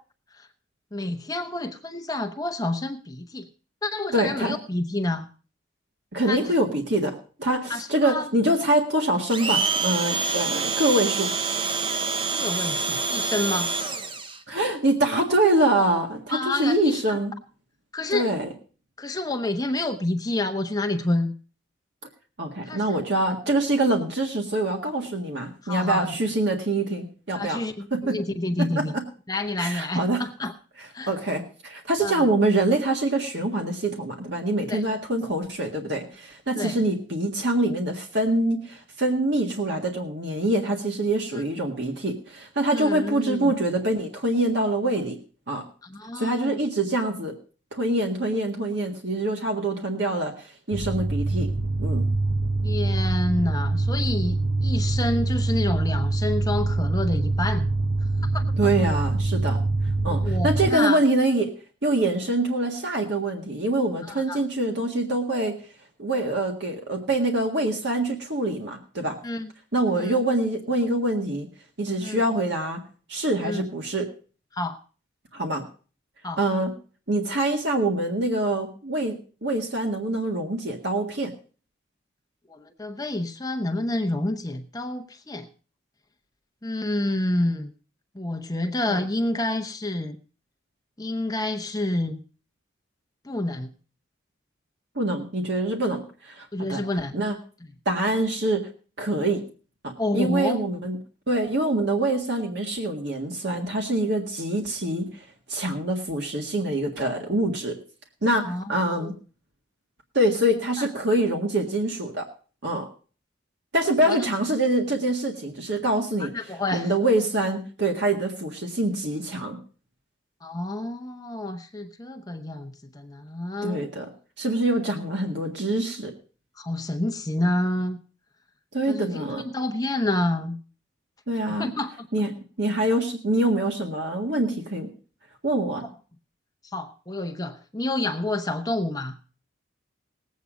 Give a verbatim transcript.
每天会吞下多少声鼻涕？那如果这个对，他人没有鼻涕呢？他肯定会有鼻涕的。他啊是这个吗？你就猜多少声吧，呃呃，个位数。个位数，一声吗？你答对了，它就啊，是原来一声。可是对可是我每天没有鼻涕啊，我去哪里吞？，OK，那我它是就要这个是一个冷知识，所以我要告诉你嘛，你要不要好好好虚心的听一听？要不啊，继要？续，停停停停停停，来你来你好的。来，OK，它是这样，我嗯，们人类它是一个循环的系统嘛，对吧？你每天都对在吞口水，对不对？那其实对，你鼻腔里面的分分泌出来的这种粘液，它其实也属于一种鼻涕，那它就会不知不嗯，觉的被你吞咽到了胃里啊，所以它就是哦，一直这样子吞咽、吞咽、吞咽，其实就差不多吞掉了一升的鼻涕。嗯，天呐，所以一升就是那种两升装可乐的一半。对呀，是的，嗯，那这个的问我那题呢，也又衍生出了下一个问题，因为我们吞进去的东西都会胃呃给呃被那个胃酸去处理嘛，对吧？嗯那我又嗯问一问一个问题，你只需要嗯回答是还是嗯，不是，好好吗？好，嗯，你猜一下我们那个胃胃酸能不能溶解刀片？我们的胃酸能不能溶解刀片？嗯，我觉得应该是，应该是不能，不能，你觉得是不能？我觉得是好的，不能。那对，答案是可以啊，因为我哦，们对，因为我们的胃酸里面是有盐酸，它是一个极其强的腐蚀性的一个的物质。那哦，嗯，对，所以它是那可以溶解金属的，嗯。但是不要去尝试这件这件事情，只是告诉你，绝对不会。我们的胃酸对它的腐蚀性极强。哦，是这个样子的呢，对的，是不是又长了很多知识？好神奇呢。对可是可以吞的呢。刀片呢。对啊，你你还有什你有没有什么问题可以问我？好，我有一个，你有养过小动物吗？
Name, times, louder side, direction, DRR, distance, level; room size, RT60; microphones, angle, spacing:
voice 1, 0.9-3.5 3.8-5.3 6.3-6.6 7.7-8.3 12.3-13.7 16.3-17.2 17.9-18.3 19.0-21.3 22.6-23.0 25.6-26.1 27.3-28.9 29.3-30.5 30.9-31.2 32.0-32.3 34.7-34.8 36.5-36.8 41.3-41.4 42.7-43.6 45.8-46.6 52.6-57.7 58.2-58.7 60.1-61.0 64.0-64.4 69.2-69.5 69.9-70.2 72.0-72.2 73.4-73.7 74.5-74.8 76.2-76.4 82.5-85.5 86.6-87.7 88.1-90.2 91.0-92.2 93.2-93.7 96.5-97.2 97.6-97.7 100.0-100.6 108.4-109.1 110.8-110.9 114.1-114.2 116.2-116.9 120.4-123.9 126.6-128.0 128.9-130.6 131.6-132.1 136.6-139.2, left 2 dB, 20° left, 6 dB, 0.8 m, -29 dB
voice 2, 4.1-4.5 6.1-11.3 14.5-17.3 18.1-18.5 22.4-27.6 27.9-28.2 28.6-29.0 29.6-30.2 31.1-45.2 45.5-45.6 46.1-47.3 47.7-51.5 51.8-52.1 58.6-59.6 60.0-61.5 61.8-65.6 66.0-69.2 69.7-71.5 71.8-72.8 73.1-74.1 75.3-75.6 76.4-76.7 77.1-81.3 88.9-89.0 94.9-96.8 97.1-97.4 97.8-98.7 99.0-99.4 99.8-101.0 101.3-107.8 108.2-109.1 110.1-112.3 112.6-112.9 113.7-116.3 116.7-119.6 123.6-124.1 124.4-126.1 128.7-129.4 131.3-131.7 132.1-132.3 132.6-134.9 135.4-135.8, right 1 dB, 60° right, 2 dB, 1.7 m, -25 dB
Domestic sounds home sounds, 9.3-14.4, right 4 dB, 25° right, 0.8 m, -26 dB
sound 1, 50.7-60.7, right 2 dB, 80° right, 1.0 m, -24 dB
19.0 x 8.4 x 5.1 m, 0.39 s
head